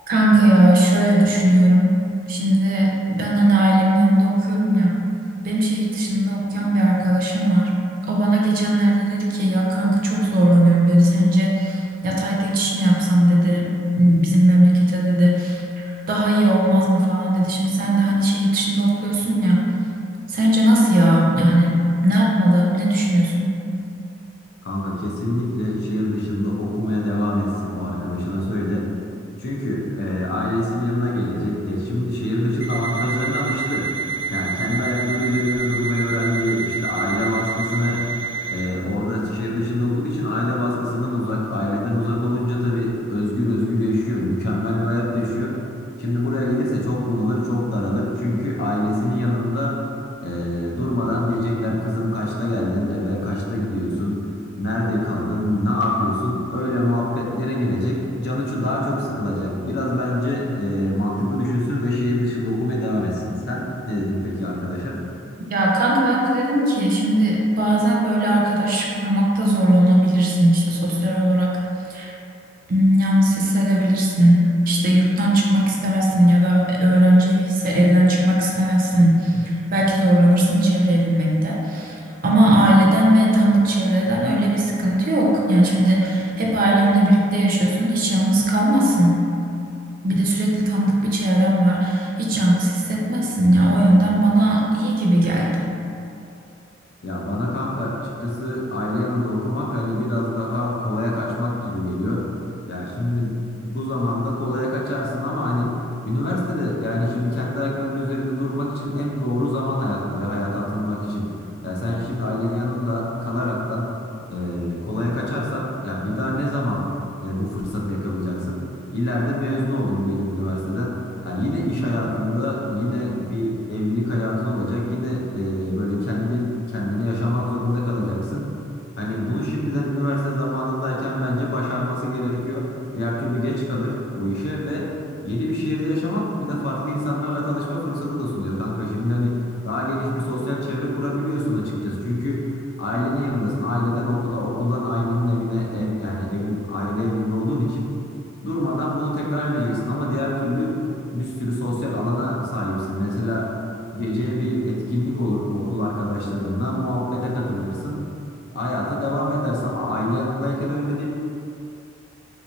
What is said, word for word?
Kanka ya şöyle düşünüyorum. Şimdi ben hani ailemin yanında okuyorum ya. Benim şehir dışında okuyan bir arkadaşım var. O bana geçenlerde dedi ki ya kanka çok zorlanıyorum dedi. Sence yatay geçiş mi yapsam dedi. Bizim memlekete dedi. Daha iyi olmaz mı falan dedi. Şimdi sen de hani şehir dışında okuyorsun ya. Sence nasıl ya? Yani ne yapmalı? Ne düşünüyorsun? Kanka kesinlikle şehir dışında okumaya devam etsin o arkadaşına söyle. Çünkü e, ailesinin yanına gelecek. E, şimdi şehir dışında avantajlarına alıştı. Yani kendi ayakları üzerinde durmayı öğrendi. İşte aile baskısını e, orada şehir dışında olduğu için aile baskısından uzak, aileden uzak olunca tabii özgür özgür yaşıyor. Mükemmel bir hayat yaşıyor. Şimdi buraya gelirse çok bunalır, çok daralır. Çünkü ailesinin yanında e, durmadan diyecekler kızım kaçta geldin eve, kaçta gidiyorsun, nerede kaldın, ne yapıyorsun? Öyle muhabbetlere gelecek. Canı şu daha çok sıkılacak. Biraz bence e, mantıklı düşünsün ve şehir dışında okumaya devam etsin. Sen ne dedin peki arkadaşa? Ya kanka ben de dedim ki şimdi bazen böyle arkadaş kurmakta zorlanabilirsin işte sosyal olarak. Hmm, yalnız hissedebilirsin. İşte yurttan çıkmak istemezsin ya da öğrenci ise evden çıkmak istemezsin. Belki zorlanırsın çevre edinmekte. Ama aileden ve tanıdık çevreden öyle bir sıkıntı yok. Yani şimdi hep ailenle birlikte yaşıyorsun, hiç yalnız kalmazsın. Bir de sürekli tanıdık bir çevren var. Hiç yalnız hissetmezsin ya. O yönden bana iyi gibi geldi. Ya bana kanka açıkçası aile yanında okumak hani biraz daha kolaya kaçmak gibi geliyor. Yani şimdi bu zamanda kolaya kaçarsın ama hani üniversitede yani şimdi kendi ayaklarının üzerinde durmak için en doğru zaman hayatında hayata atılmak için. Yani sen şimdi ailenin yanında kalaraktan e, kolaya kaçarsan yani bir daha ne zaman e, bu fırsatı yakalayacaksın? İleride mezun oldun bir üniversiteden. Yani yine iş hayatında yine bir evlilik hayatın olacak. Yine e, böyle kendi kendini yaşamak zorunda kalacaksın. Hani bunu şimdiden üniversite zamanındayken bence başarması gerekiyor. Diğer türlü geç kalır bu işe ve yeni bir şehirde yaşamak bir de farklı insanlarla tanışma fırsatı da sunuyor kanka. Şimdi hani daha geniş bir sosyal çevre kurabiliyorsun açıkçası. Çünkü ailenin yanındasın. Aileden okula, okuldan ailenin evine, ev, yani evin, aile evinde olduğun için durmadan bunu tekrarlayacaksın. Ama diğer türlü bir sürü sosyal alana sahipsin. Mesela gece bir etkinlik olur okul arkadaşlarından muhabbete katılırsın. Hayata devam edersin ama aile yanındayken öyle değil.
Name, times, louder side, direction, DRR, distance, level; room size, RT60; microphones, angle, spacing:
voice 1, 0.0-2.0 2.3-5.0 5.4-7.7 8.1-19.6 20.3-23.5 65.5-71.6 71.9-72.1 72.7-89.2 90.0-95.6, right 1 dB, 45° right, -3 dB, 0.5 m, -18 dB
voice 2, 24.6-28.8 29.4-33.9 34.3-38.1 38.5-45.6 46.0-49.8 50.2-54.2 54.6-65.0 79.3-79.4 97.0-102.3 102.7-103.3 103.6-111.3 111.6-114.0 114.3-116.9 117.2-118.6 118.9-128.5 129.0-132.7 132.9-134.9 135.2-142.5 142.8-147.9 148.4-150.8 151.1-153.5 153.9-158.0 158.5-161.1, left 1 dB, 55° left, -3 dB, 0.5 m, -24 dB
Alarm, 32.6-38.7, right 5 dB, 90° right, 0.7 m, -28 dB
3.4 x 3.0 x 2.6 m, 2.7 s
head